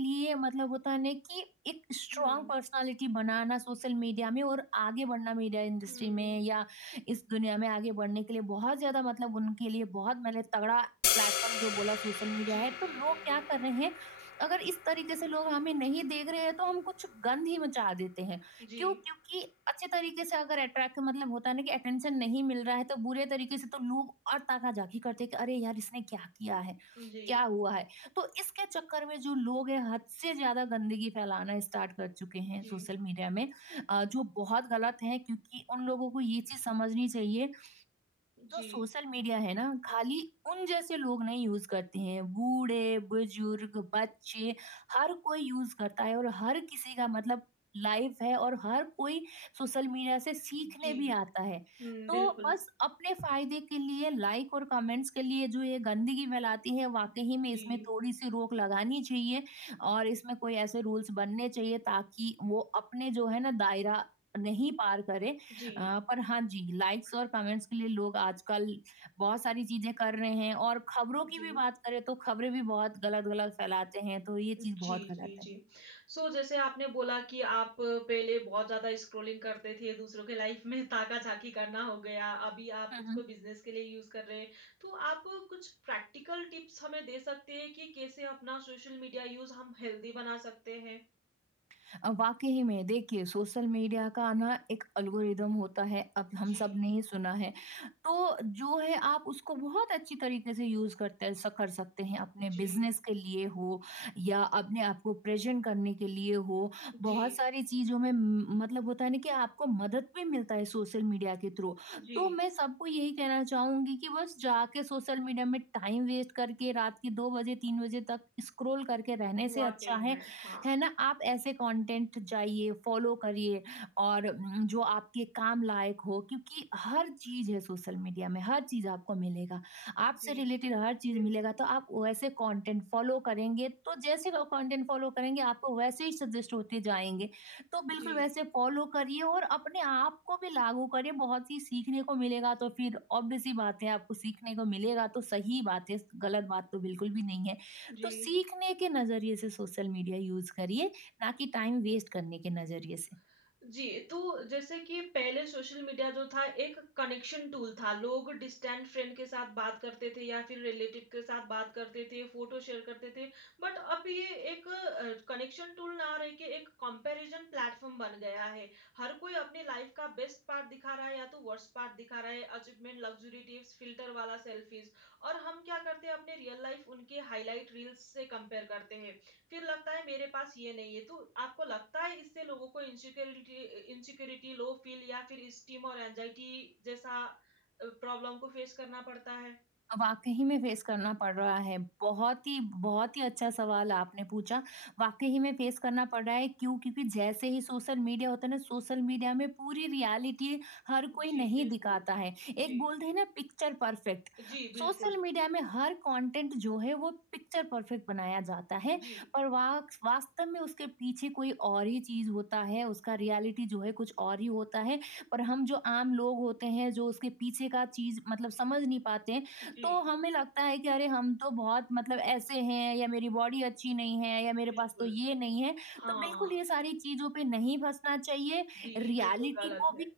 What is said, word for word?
लिए मतलब होता है ना कि एक स्ट्रॉन्ग हुँ, पर्सनालिटी बनाना सोशल मीडिया में और आगे बढ़ना मीडिया इंडस्ट्री में हुँ, या इस दुनिया में आगे बढ़ने के लिए बहुत ज़्यादा मतलब उनके लिए बहुत मैंने तगड़ा प्लेटफ़ॉर्म जो बोला सोशल मीडिया है। तो लोग क्या कर रहे हैं, अगर इस तरीके से लोग हमें नहीं देख रहे हैं तो हम कुछ गंद ही मचा देते हैं। जी। क्यों? क्योंकि अच्छे तरीके से अगर अट्रैक्ट मतलब होता है ना कि अटेंशन नहीं मिल रहा है तो बुरे तरीके से तो लोग और ताका-झाकी करते हैं कि अरे यार इसने क्या किया है? जी। क्या हुआ है? तो इसके चक्कर में जो लोग हैं हद से ज़्यादा गंदगी फैलाना स्टार्ट कर चुके हैं जी। सोशल मीडिया में, अ, जो बहुत गलत है क्योंकि उन लोगों को ये चीज़ समझनी चाहिए। जो जी। सोशल मीडिया है ना खाली उन जैसे लोग नहीं यूज करते हैं, बूढ़े बुजुर्ग बच्चे हर कोई यूज करता है और हर किसी का मतलब लाइफ है और हर कोई सोशल मीडिया से सीखने जी। भी आता है। हुँ, तो बिल्कुल। बस अपने फायदे के लिए लाइक और कमेंट्स के लिए जो ये गंदगी फैलाती है वाकई में इसमें जी। थोड़ी सी रोक लगानी चाहिए और इसमें कोई ऐसे रूल्स बनने चाहिए ताकि वो अपने जो है ना दायरा नहीं पार करे। जी। अ, पर हाँ जी, लाइक्स और कमेंट्स के लिए लोग आजकल बहुत सारी चीज़ें कर रहे हैं और खबरों की भी जी। बात करें तो खबरें भी बहुत गलत-गलत फैलाते हैं, तो ये चीज़ बहुत जी, गलत जी, है। जी। सो जैसे आपने बोला कि आप पहले बहुत ज़्यादा स्क्रॉलिंग करते थे, दूसरों के लाइफ में ताका-झाकी करना हो गया, अभी आप हुँ, हुँ। उसको बिज़नेस के लिए यूज़ कर रहे हैं। तो आप कुछ प्रैक्टिकल टिप्स हमें दे सकते हैं कि कैसे अपना सोशल मीडिया यूज़ हम हेल्दी बना सकते हैं? अ, वाक़ई में देखिए सोशल मीडिया का ना एक एल्गोरिदम होता है, अब हम सब जी। ने ही सुना है। तो जो है आप उसको बहुत अच्छी तरीके से यूज़ करते स कर सकते हैं अपने जी। बिज़नेस के लिए हो या अपने आप को प्रेज़ेंट करने के लिए हो। बहुत जी। सारी चीज़ों में म मतलब होता है ना कि आपको मदद भी मिलता है सोशल मीडिया के थ्रू। तो जी। मैं सबको यही कहना चाहूँगी कि बस जाके सोशल मीडिया में टाइम वेस्ट करके रात के दो बजे तीन बजे तक स्क्रॉल करके रहने से अच्छा वाक़ई है में, हाँ। है ना? आप ऐसे कंटेंट जाइए, फॉलो करिए और उम, जो आपके काम लायक हो क्योंकि हर चीज़ है सोशल मीडिया में, हर चीज़ आपको मिलेगा। आपसे जी। रिलेटेड हर चीज़ मिलेगा तो आप वैसे कंटेंट फॉलो करेंगे, तो जैसे वो कंटेंट फॉलो करेंगे आपको वैसे ही सजेस्ट होते जाएँगे। तो बिल्कुल जी। वैसे फॉलो करिए और अपने आप को भी लागू करिए, बहुत सी सीखने को मिलेगा तो फिर ऑब्वियस सी बात है आपको सीखने को मिलेगा तो सही बात है, गलत बात तो बिल्कुल भी नहीं है। तो जी। सीखने के नज़रिए से सोशल मीडिया यूज़ करिए, ना कि टाइम वेस्ट करने के नज़रिए से। जी, तो जैसे कि पहले सोशल मीडिया जो था एक कनेक्शन टूल था। लोग डिस्टेंट फ्रेंड के साथ बात करते थे या फिर रिलेटिव के साथ बात करते थे, फ़ोटो शेयर करते थे। बट अब ये एक अ, कनेक्शन टूल ना रह के एक कंपैरिज़न प्लेटफ़ॉर्म बन गया है। हर कोई अपनी लाइफ़ का बेस्ट पार्ट दिखा रहा है या तो वर्स्ट पार्ट दिखा रहा है, अचीवमेंट, लग्ज़री टिप्स, फ़िल्टर वाला सेल्फ़ीज़। और हम क्या करते हैं अपने रियल लाइफ़ उनके हाइलाइट रील्स से कंपेयर करते हैं। फिर लगता है मेरे पास ये नहीं है। तो आपको लगता है इससे लोगों को इनसिक्योरिटी इनसिक्योरिटी, लो फील या फिर स्टीम और एंजाइटी जैसा अ, प्रॉब्लम को फेस करना पड़ता है? वाक़ई में फ़ेस करना पड़ रहा है। बहुत ही बहुत ही अच्छा सवाल आपने पूछा। वाक़ई में फ़ेस करना पड़ रहा है, क्यों? क्योंकि जैसे ही सोशल मीडिया होता है ना, सोशल मीडिया में पूरी रियलिटी हर कोई जी, नहीं बिल्कुल। दिखाता है। एक जी। बोलते हैं ना पिक्चर परफेक्ट, जी, बिल्कुल। सोशल मीडिया में हर कंटेंट जो है वो पिक्चर परफेक्ट बनाया जाता है, जी। पर वाक वास्तव में उसके पीछे कोई और ही चीज़ होता है, उसका रियलिटी जो है कुछ और ही होता है। पर हम जो आम लोग होते हैं, जो उसके पीछे का चीज़ मतलब समझ नहीं पाते हैं, जी। तो हमें लगता है कि अरे हम तो बहुत मतलब ऐसे हैं या मेरी बॉडी अच्छी नहीं है या मेरे पास तो बिल्कुल। ये नहीं है। तो बिल्कुल हाँ। ये सारी चीज़ों पे नहीं फँसना चाहिए। जी, ये तो रियलिटी गलत को भी है।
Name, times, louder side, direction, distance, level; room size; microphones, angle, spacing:
voice 1, 0.0-10.9 11.1-19.5 19.8-37.7 38.5-47.4 47.7-64.0 64.3-75.5 82.9-83.2 91.9-153.0 189.9-207.1 207.5-230.0, right 3 dB, 35° right, 0.6 m, -33 dB
voice 2, 2.1-2.5 5.9-6.4 12.5-13.4 18.6-19.0 27.0-27.4 32.6-32.9 38.4-38.8 50.6-51.1 51.8-52.5 57.5-57.9 65.5-65.9 71.4-71.6 74.6-82.9 83.1-91.0 96.3-96.8 102.5-102.9 106.9-107.3 112.0-112.3 119.5-120.6 130.2-130.4 131.1-131.5 138.0-138.2 147.9-148.3 153.6-187.3 187.8-189.6 201.3-202.0 202.6-202.8 204.4-205.1 209.0-209.2 219.8-220.0 224.7-225.1 226.0-226.5 228.8-230.0, right 2 dB, 55° right, 1.8 m, -40 dB
sound 1, 11.0-17.1, left 12 dB, 50° left, 0.4 m, -37 dB
8.9 x 4.6 x 4.9 m
head